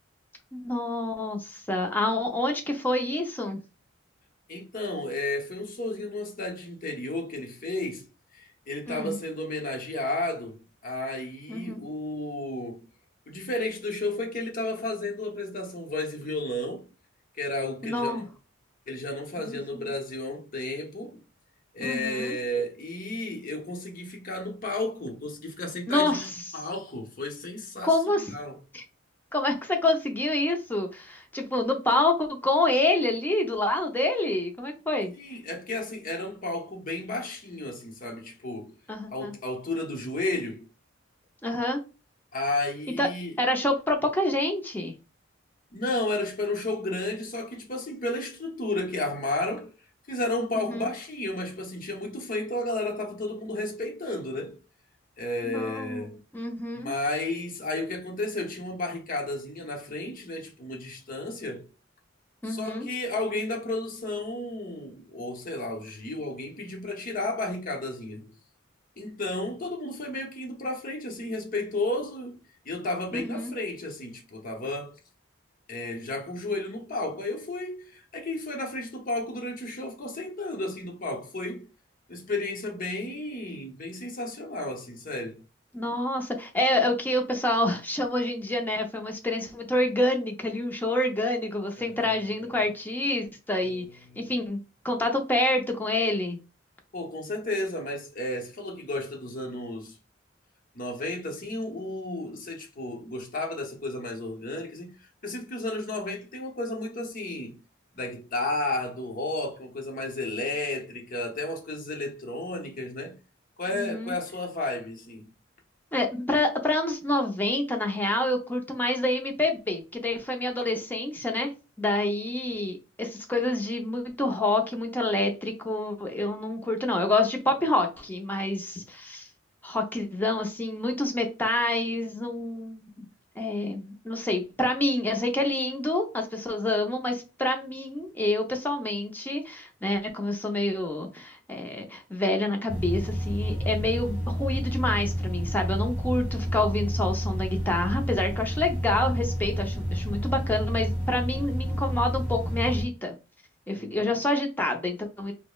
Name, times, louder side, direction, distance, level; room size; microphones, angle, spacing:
voice 1, 0.5-3.6 8.9-9.2 11.5-11.8 17.8-18.3 19.4-19.9 21.8-22.4 25.9-26.3 27.8-28.3 28.7-28.8 29.3-35.1 38.9-39.3 41.4-41.8 43.0-43.1 43.4-44.9 50.6-50.9 55.4-56.9 62.4-62.9 73.1-73.5 85.7-93.9 94.2-94.6 94.8-96.4 113.7-114.1 115.9-121.5 121.8-129.3 129.6-133.1 133.4-153.2 153.7-155.3, left 2 dB, 10° left, 0.6 m, -27 dB
voice 2, 4.5-8.1 8.3-12.9 13.3-16.9 17.4-18.3 18.9-21.2 21.7-26.3 26.5-28.6 35.1-38.7 39.1-40.6 42.3-43.4 45.7-49.7 50.1-54.6 55.2-56.2 56.8-61.7 62.4-68.3 69.0-72.4 72.6-75.0 75.7-81.7 82.1-85.4 91.8-92.5 93.6-94.3 96.9-100.0 100.7-105.0 105.2-107.6 107.9-113.2 113.6-115.3 153.7-154.2, left 2 dB, 45° left, 0.8 m, -33 dB
sound 1, 142.7-152.8, equal, 10° right, 1.9 m, -29 dB
5.1 x 2.1 x 2.3 m
head